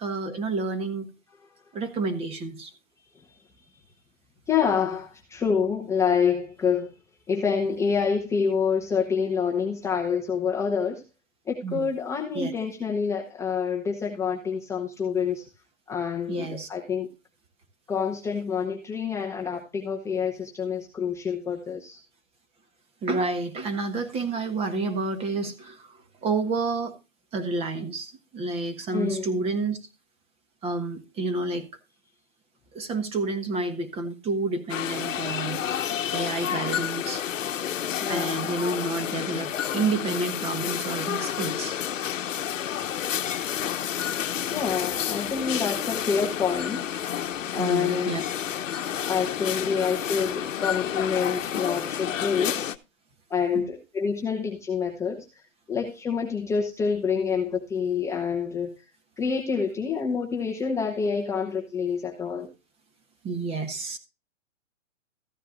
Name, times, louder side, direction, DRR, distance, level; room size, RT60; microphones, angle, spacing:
voice 1, 0.0-1.1 1.7-2.7 11.6-11.9 12.3-12.5 16.3-16.7 23.0-26.9 27.3-29.8 30.6-31.6 32.7-35.6 36.1-37.2 38.1-41.8 47.6-48.2 63.2-64.0, right 3 dB, 15° right, 8 dB, 1.4 m, -29 dB
voice 2, 4.5-6.9 7.3-11.0 11.5-15.4 15.9-17.1 17.9-22.0 28.9-29.3 38.0-38.4 44.5-46.8 47.5-48.1 49.0-52.6 53.3-55.4 55.7-58.7 59.2-62.5, left 6 dB, 5° left, -1 dB, 0.9 m, -27 dB
sound 1, 34.7-52.8, left 9 dB, 75° left, 1.0 m, -30 dB
14.0 x 10.0 x 2.5 m, 0.28 s
hypercardioid pair, 145°, 38 cm